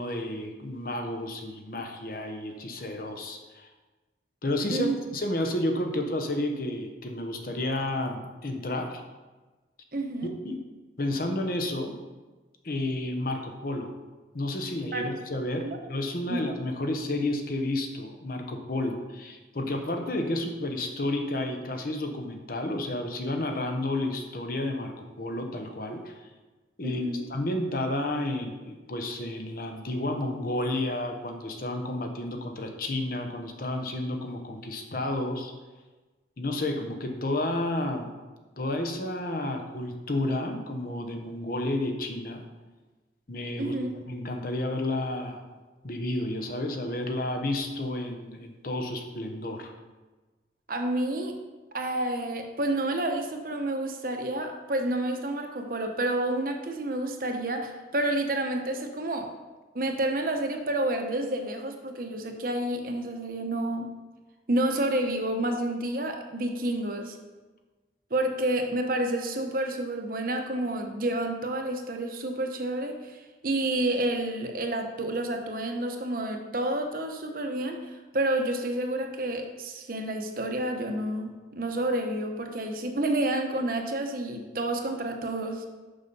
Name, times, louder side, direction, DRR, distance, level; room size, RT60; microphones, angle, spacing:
voice 1, 0.0-3.7 4.4-9.0 10.2-10.6 11.0-12.0 12.6-13.9 14.3-26.1 26.8-27.0 27.3-35.5 36.4-38.1 38.6-42.5 43.3-43.7 44.1-45.4 45.8-49.7, left 1 dB, 50° left, 4 dB, 0.9 m, -31 dB
voice 2, 9.9-10.3 14.9-15.1 15.6-15.8 16.3-16.4 26.8-27.3 43.6-43.9 50.7-51.3 51.7-59.3 59.7-63.9 64.5-67.2 68.1-85.6, right 1 dB, 50° right, 4 dB, 0.9 m, -29 dB
6.9 x 5.7 x 5.3 m, 1.2 s
head